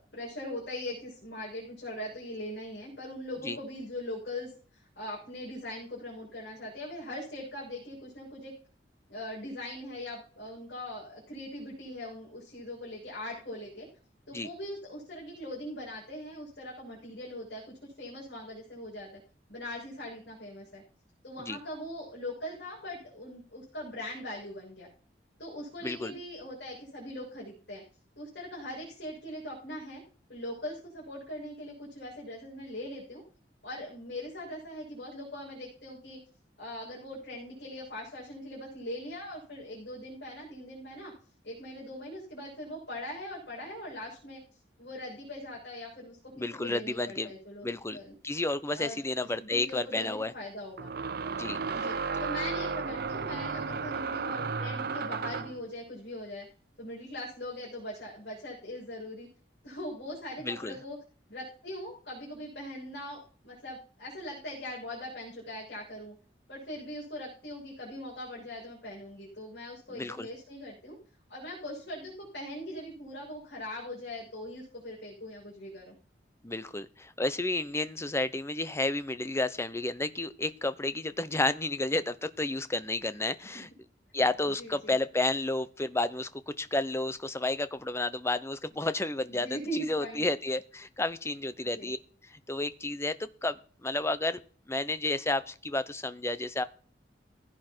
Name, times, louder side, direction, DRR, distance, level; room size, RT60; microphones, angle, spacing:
voice 1, 0.1-8.5 9.1-13.9 14.3-19.1 19.5-20.8 21.2-24.9 25.4-27.8 28.2-30.0 30.3-33.2 33.6-36.2 36.6-41.1 41.4-44.4 44.8-46.3 46.6-48.1 48.7-49.0 49.4-50.9 51.7-56.5 56.8-59.3 59.6-61.0 61.3-66.2 66.5-71.0 71.3-75.9 83.5-83.7 84.5-84.9 89.3-90.3 91.7-91.9, left 1 dB, 70° left, -4 dB, 7.0 m, -41 dB
voice 2, 25.8-26.1 46.4-47.3 47.6-48.0 48.2-50.3 51.3-51.6 60.4-60.7 69.9-70.3 76.4-83.7 84.1-86.3 86.6-92.0 92.5-94.4 94.7-96.6, left 2 dB, 15° left, 13 dB, 0.8 m, -31 dB
sound 1, 48.8-48.9 50.8-55.6, right 5 dB, 60° right, 0.7 m, -33 dB
16.0 x 9.8 x 4.6 m, 0.41 s
head